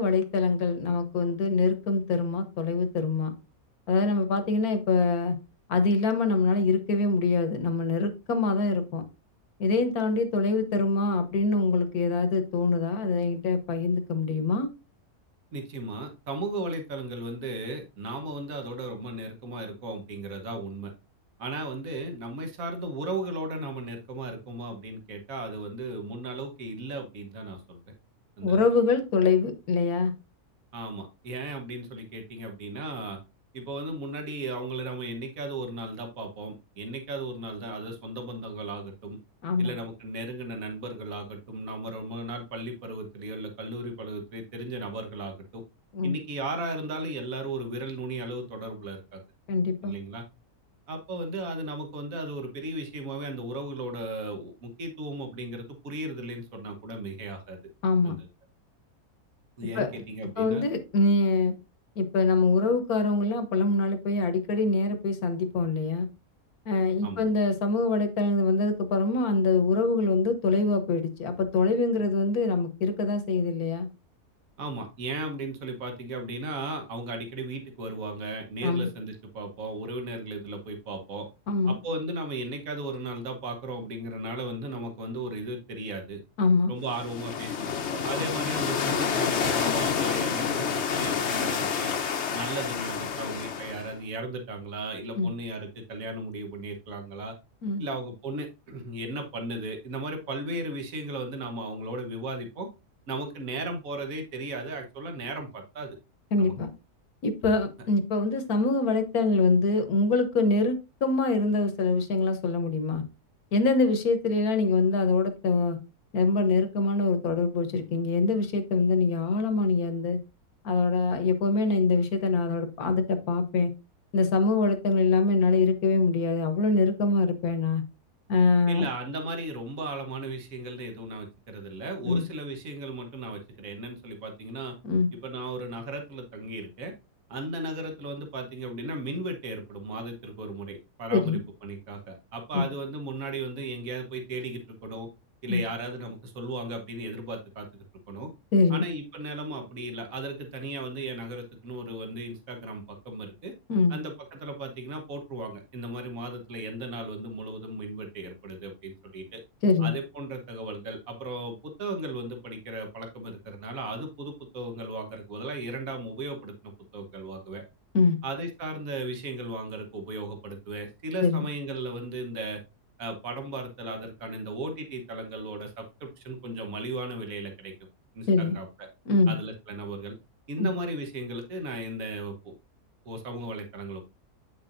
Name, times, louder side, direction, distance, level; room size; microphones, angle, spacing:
voice 1, 0.0-3.3 3.9-5.3 5.7-9.0 9.6-14.7 28.4-30.1 39.4-39.8 45.9-46.2 49.5-50.0 57.8-58.2 59.7-59.9 60.4-61.5 62.0-66.1 66.7-73.9 78.6-78.9 81.5-81.8 86.4-86.7 95.2-95.3 97.6-97.8 106.3-106.7 107.2-113.0 113.5-115.8 116.1-120.2 120.6-123.7 124.1-127.8 128.3-128.9 132.0-132.2 134.8-135.1 141.1-141.4 142.5-142.6 145.5-145.6 148.5-148.9 153.7-154.0 159.6-159.9 167.9-168.2 171.2-171.4 178.3-178.6 179.1-179.3 180.6-180.7, left 3 dB, 75° left, 1.5 m, -24 dB
voice 2, 15.5-20.9 21.4-27.8 28.4-28.6 30.7-33.2 33.5-39.2 39.6-45.6 46.0-49.2 49.8-50.2 50.9-57.6 58.0-58.3 59.6-60.7 67.0-67.3 74.6-81.3 81.7-86.2 86.7-91.9 92.3-97.3 97.8-102.7 103.1-106.0 106.4-106.5 128.7-134.8 135.1-136.9 137.3-145.1 145.4-148.3 148.7-153.5 153.9-159.4 159.8-167.6 168.2-172.6 173.0-177.7 178.1-178.9 179.3-180.1 180.5-182.5 183.0-184.0, right 2 dB, 60° right, 1.6 m, -36 dB
sound 1, 86.9-93.9, left 6 dB, 55° left, 1.0 m, -29 dB
8.4 x 6.0 x 2.5 m
omnidirectional pair, 1.6 m